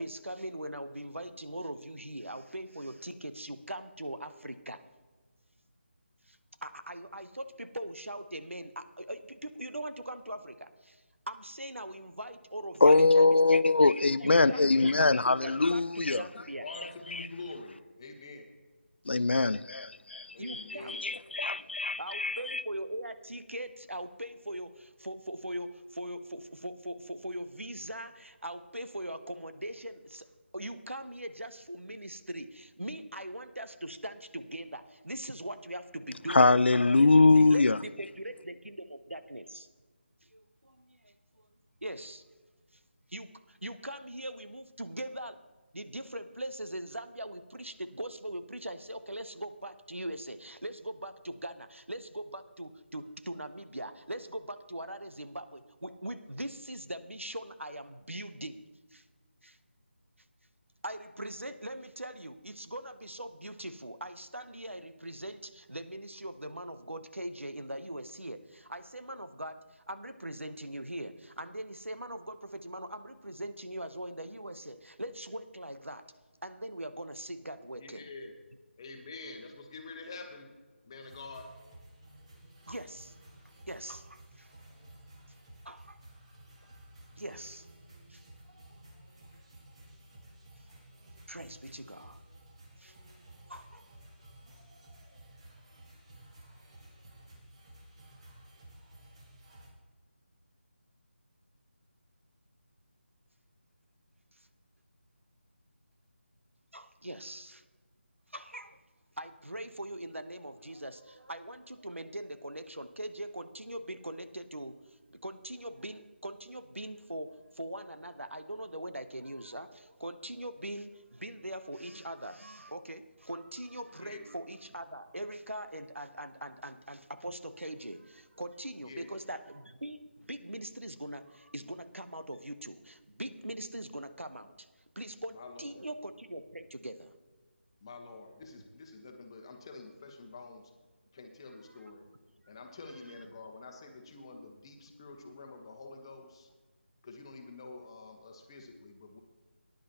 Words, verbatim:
is coming when I'll be inviting all of you here. I'll pay for your tickets. You come to Africa. I, I, I thought people will shout amen. I, I, you don't want to come to Africa? I'm saying I will invite all of you. Oh, amen, amen, hallelujah. Amen. You come. I'll pay for your air ticket. I'll pay for your for for, for your for your for, for, for, for, for your visa. I'll pay for your accommodation. You come here just for ministry. Me, I want us to stand together. This is what we have to be doing. Hallelujah. Let's demonstrate the kingdom of darkness. Yes. You you come here, we move together. The different places in Zambia, we preach the gospel, we preach. I say, okay, let's go back to U S A. Let's go back to Ghana. Let's go back to, to, to Namibia. Let's go back to Harare, Zimbabwe. We, we, this is the mission I am building. I represent, let me tell you, it's going to be so beautiful. I stand here, I represent the ministry of the man of God, K J, in the U S here. I say, man of God, I'm representing you here. And then he say, man of God, Prophet Emmanuel, I'm representing you as well in the U S A. Let's work like that. And then we are going to see God working. Amen. Amen. That's what's getting ready to happen, man of God. Yes. Yes. Yes. Praise be to God. Yes. I pray for you in the name of Jesus. I want you to maintain the connection. K J, continue being connected to, continue being, continue being for, for one another. I don't know the word I can use. Huh? Continue being, being there for each other. Okay. Continue praying for each other. Erica and and and and, and, and Apostle K J. Continue, because that big, big ministry is gonna is gonna come out of you too. Big ministry is gonna come out. Please continue, continue praying together. My Lord, this is this is nothing but, I'm telling you, flesh and bones can't tell the story. And I'm telling you, man of God, when I say that you're on the deep spiritual realm of the Holy Ghost, because you don't even know um, us physically, but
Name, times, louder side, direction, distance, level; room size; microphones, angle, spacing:
voice 1, 0.0-4.8 6.2-13.8 14.2-16.7 20.4-21.0 22.0-36.5 37.5-39.7 40.2-41.5 41.8-42.2 42.7-42.8 43.1-45.4 45.7-59.0 59.4-59.6 60.8-76.1 76.4-78.1 82.7-83.1 83.7-84.5 85.6-86.0 87.2-87.7 88.1-88.2 88.5-88.8 91.3-92.2 92.8-92.9 93.5-93.9 104.3-104.5 106.7-107.6 108.3-108.8 109.2-114.8 115.1-134.7 135.0-137.1 143.2-143.3, right 1 dB, 85° right, 0.9 m, -41 dB
voice 2, 12.8-16.2 19.1-20.3 20.9-22.4 36.3-37.8, left 3 dB, 60° left, 0.3 m, -22 dB
voice 3, 14.4-15.0 16.6-18.5 20.3-21.4 77.8-78.3 78.8-80.5 80.9-81.5 124.0-124.2 128.8-129.1 135.3-135.8 137.8-140.6 141.1-142.1 142.5-146.5 147.0-149.2, left 3 dB, 25° left, 1.1 m, -47 dB
sound 1, 81.0-99.7, right 1 dB, 30° right, 1.8 m, -54 dB
18.5 x 10.5 x 3.0 m
figure-of-eight pair, 160°, 7 cm